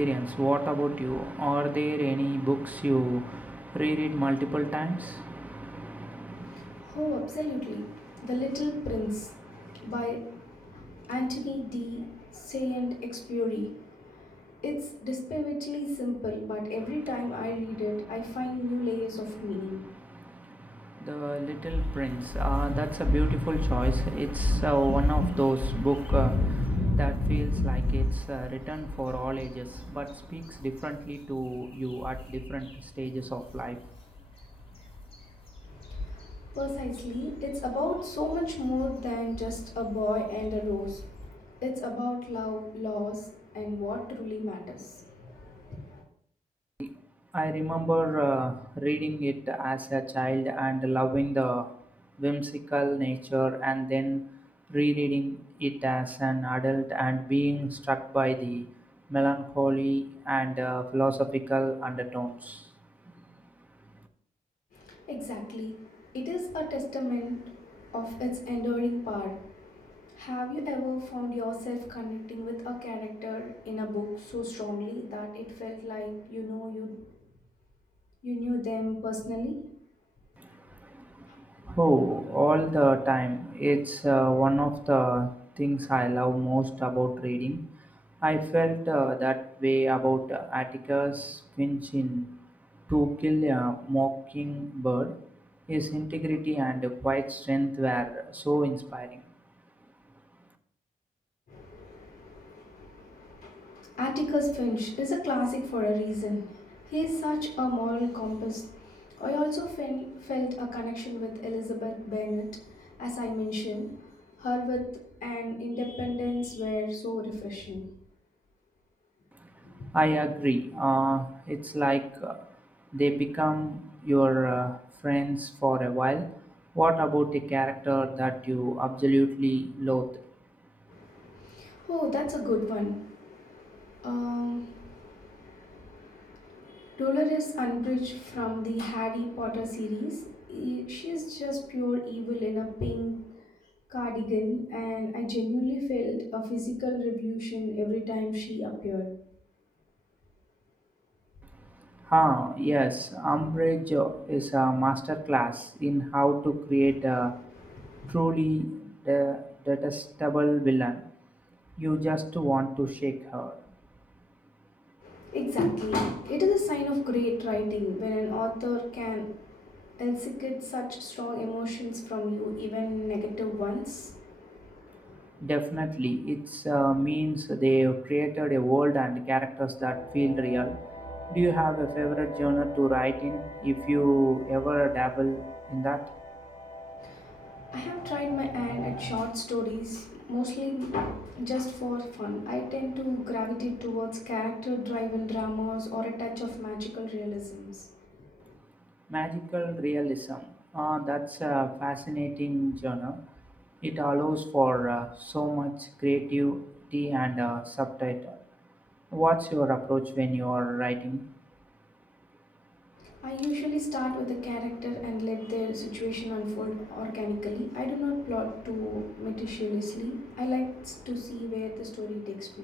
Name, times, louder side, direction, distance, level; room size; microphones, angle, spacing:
voice 1, 0.0-7.0 8.0-8.3 9.5-9.9 10.7-11.0 17.7-18.1 19.5-33.8 46.8-46.9 47.3-51.7 52.2-54.2 54.7-58.7 59.1-62.7 63.0-63.2 80.4-92.3 92.9-95.1 95.7-99.3 119.4-119.5 119.9-122.4 122.9-126.3 126.7-130.1 131.2-131.3 151.8-157.3 158.1-161.0 161.8-163.6 175.4-180.8 181.3-186.0 199.1-203.2 203.8-206.6 206.9-208.4 209.1-211.2, right 1 dB, 10° right, 1.5 m, -28 dB
voice 2, 6.3-19.9 35.6-46.0 64.7-77.0 78.2-79.6 101.5-117.9 119.7-119.9 130.9-143.5 143.9-149.1 157.7-158.1 165.0-175.4 187.0-198.6 213.0-222.6, left 2 dB, 85° left, 3.6 m, -32 dB
sound 1, 21.7-32.8 33.0-33.2 33.5-41.3, left 1 dB, 45° left, 3.8 m, -30 dB
sound 2, 179.8-189.2, equal, 60° left, 3.0 m, -40 dB
16.0 x 7.1 x 3.1 m
cardioid pair, 80°, 14 cm